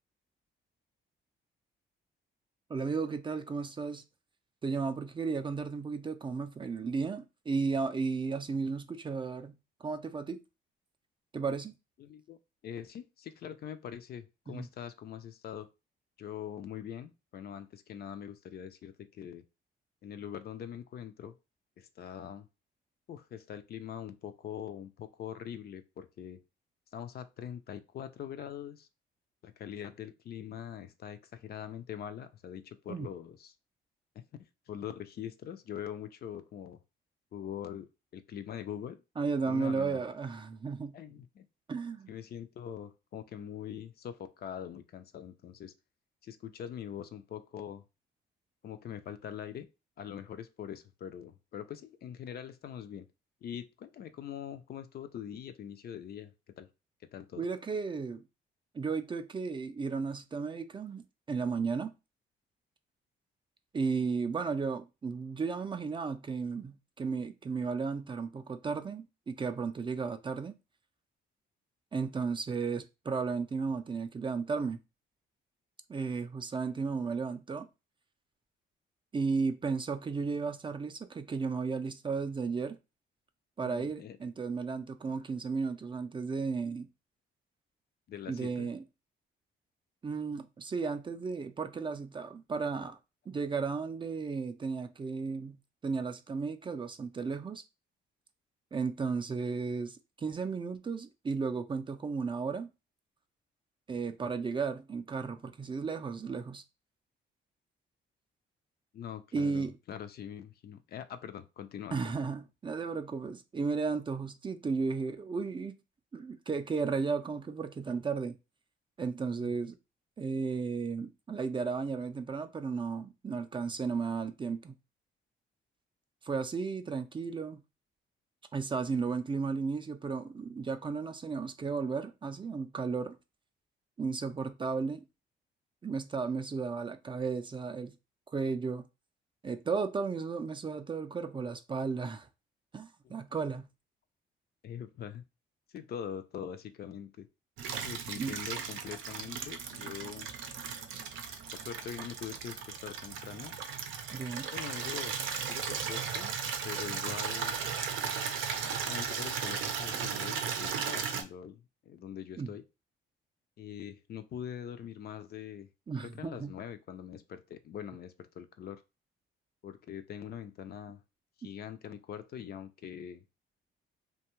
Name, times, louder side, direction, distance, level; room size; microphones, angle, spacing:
voice 1, 2.7-4.0 4.6-9.5 9.8-10.4 11.3-11.7 14.5-14.7 32.9-33.1 39.2-41.0 41.7-42.1 57.4-58.2 58.7-61.9 63.7-70.5 71.9-74.8 75.9-77.7 79.1-82.8 83.6-86.9 88.3-88.8 90.0-93.0 93.3-97.6 98.7-102.7 103.9-106.6 109.3-109.8 111.9-115.8 116.1-118.4 119.0-119.8 120.2-124.8 126.2-127.6 128.5-133.2 134.0-135.1 135.8-138.0 138.3-138.9 139.4-142.3 142.7-143.7 148.2-148.4 154.1-154.5 162.4-162.5 165.9-166.6, right 5 dB, 25° right, 0.3 m, -34 dB
voice 2, 12.0-12.4 12.6-15.7 16.2-19.4 20.0-21.4 21.8-22.5 23.1-26.4 26.9-28.9 29.4-33.5 34.3-36.8 37.3-37.9 38.1-39.0 39.5-40.0 40.9-41.4 42.1-45.7 46.2-47.8 48.6-49.7 50.0-53.1 53.4-56.3 56.6-56.7 57.1-57.5 83.6-84.2 88.1-88.7 108.9-112.3 143.0-143.1 144.6-145.2 145.7-147.3 147.8-150.3 151.5-153.5 154.5-155.2 155.5-156.4 156.6-157.6 158.7-162.6 163.6-165.7 166.0-168.8 169.6-171.0 171.4-173.2, left 9 dB, 50° left, 0.4 m, -43 dB
Water tap faucet / Liquid, 147.6-161.2, right 6 dB, 85° right, 0.5 m, -36 dB
2.7 x 2.2 x 2.9 m
cardioid pair, 90°, 20 cm